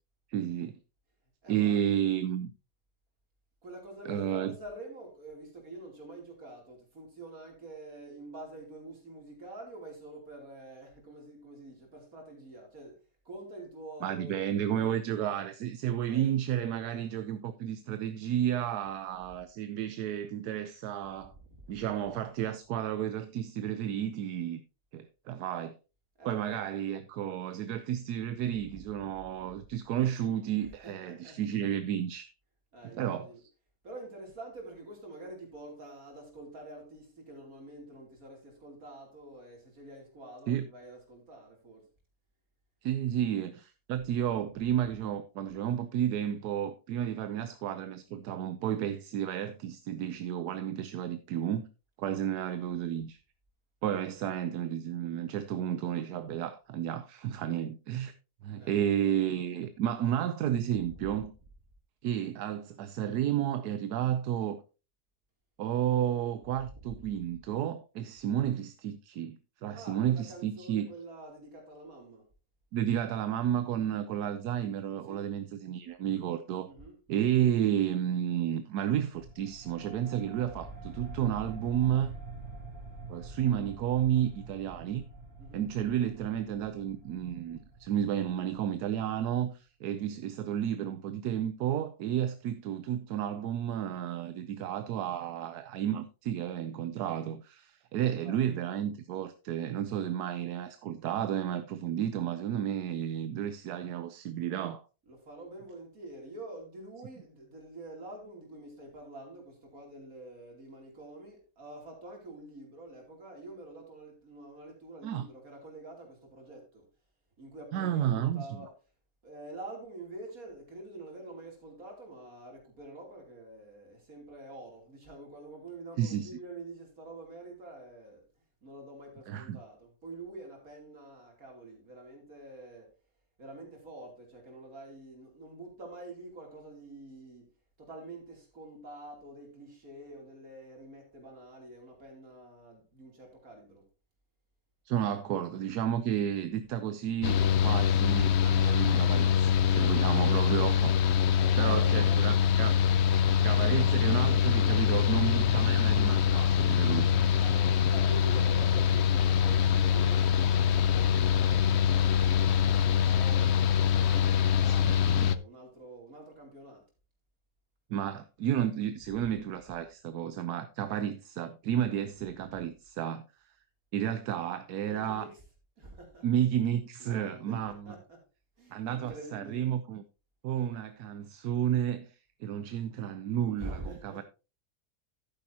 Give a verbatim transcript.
E, e, Quella cosa lì che hai fatto a eh, Sanremo, eh, visto che io non ci ho mai giocato, funziona anche in base ai tuoi gusti musicali o vai solo per, eh, come si, come si dice, per strategia? Cioè, conta il Ma tuo... dipende come vuoi giocare. Se, se vuoi Eh, vincere, magari giochi un po' più di strategia. Se invece ti interessa, diciamo, farti la squadra con i tuoi artisti preferiti, eh, la fai. Poi eh, magari, ecco, se i tuoi artisti preferiti sono tutti sconosciuti, è difficile che vinci. eh, Però, immagino. Però è interessante perché questo magari ti porta ad ascoltare artisti che normalmente non ti saresti ascoltato e se ce li hai in squadra li sì, vai ad ascoltare, forse. sì, sì, sì. Infatti io prima che c'avevo- quando c'avevo un po' più di tempo, prima di farmi la squadra mi ascoltavo un po' i pezzi dei vari artisti e decidevo quale mi piaceva di più, quale se ne avrebbe potuto vincere. Poi onestamente a un certo punto uno dice vabbè dai, andiamo, non fa niente. E- Ma un altro ad esempio, che al- a Sanremo è arrivato o quarto, quinto, è Simone Cristicchi. Fra Ah, Simone con la canzone Cristicchi quella dedicata alla mamma. dedicata alla mamma con, con l'Alzheimer o la Sì. demenza senile, non mi ricordo. Mhm. E, mm, ma lui è fortissimo, cioè pensa che lui ha fatto tutto un album eh, sui manicomi italiani, e Mhm. cioè lui è letteralmente andato, in- mm, se non mi sbaglio, in un manicomio italiano, è, vis- è stato lì per un po' di tempo e ha scritto tutto un album eh, dedicato a- ai matti che aveva incontrato. Ed è, lui è Dai. veramente forte, non so se mai ne hai ascoltato, ne hai mai approfondito, ma secondo me dovresti dargli una possibilità. Lo farò ben volentieri. Io di lui, d- del- dell'album di cui mi stai parlando, questo qua del- dei manicomi, aveva fatto anche un libro all'epoca. Io mi ero dato una, let- una- una lettura del Ah, libro che era collegata a questo progetto, in cui appunto ah, non so. raccontava. Eh, l'album invece credo di non averlo mai ascoltato, ma recupererò perché è sempre oro. Diciamo, quando qualcuno mi dà un Sì, sì, sì. consiglio e mi dice sta roba merita, eh, non la do mai per scontato. Poi lui è una penna, cavoli, veramente veramente forte, cioè che non lo dai, n- non butta mai lì qualcosa di totalmente scontato, dei cliché o delle rimette banali, è una penna di un certo calibro. Sono d'accordo, diciamo che detta così è quasi praticamente caparezza, se vogliamo proprio, però certo, Ca- Ca- Caparezza che è un altro che, capito, non butta mai una rima al caso come lui. Eh, io per questo appunto dico che è veramente forte, veramente un altro, un altro campionato. Ma io non, io- secondo me tu la sai sta cosa, ma Caparezza, prima di essere Caparezza, in realtà Making era X. Making X, ma andato a Incredibile. Sanremo con, con una canzone che non c'entra nulla con Caparezza.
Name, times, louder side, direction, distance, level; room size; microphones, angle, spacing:
voice 1, 0.3-0.8 1.5-2.5 4.1-4.5 14.0-21.3 21.7-24.6 24.9-25.7 26.2-32.3 33.0-33.3 40.5-40.7 42.8-51.7 52.0-53.2 53.8-58.1 58.4-61.3 62.0-64.6 65.6-70.9 72.7-76.7 77.1-82.1 83.1-85.0 85.5-104.8 115.0-115.3 117.7-118.7 126.0-126.3 129.3-129.6 144.9-150.9 151.6-152.7 153.4-157.1 164.6-165.3 167.9-173.2 173.9-175.3 176.2-177.9 178.7-180.0 180.4-182.1 182.4-183.8 184.0-184.2, right 10 dB, 75° right, 1.2 m, -32 dB
voice 2, 1.4-1.8 3.6-13.0 13.2-14.4 16.0-16.3 21.2-21.8 26.2-26.7 28.6-29.0 30.5-31.5 32.7-33.4 33.8-41.9 52.0-52.3 58.6-59.2 60.8-61.2 66.5-67.1 68.2-68.4 69.7-72.3 75.0-75.3 76.7-77.0 85.4-85.7 98.0-98.4 105.0-116.8 117.4-118.8 119.2-128.2 128.6-132.9 133.4-137.4 137.8-143.8 151.2-152.4 157.4-166.8 169.1-169.3 174.8-176.3 177.0-178.2 178.6-179.7 183.6-184.2, right 2 dB, 55° right, 3.5 m, -47 dB
sound 1, 79.1-89.3, right 2 dB, 30° right, 2.9 m, -47 dB
Mechanical fan, 147.2-165.4, left 8 dB, 80° left, 0.6 m, -24 dB
11.5 x 8.9 x 2.8 m
omnidirectional pair, 1.8 m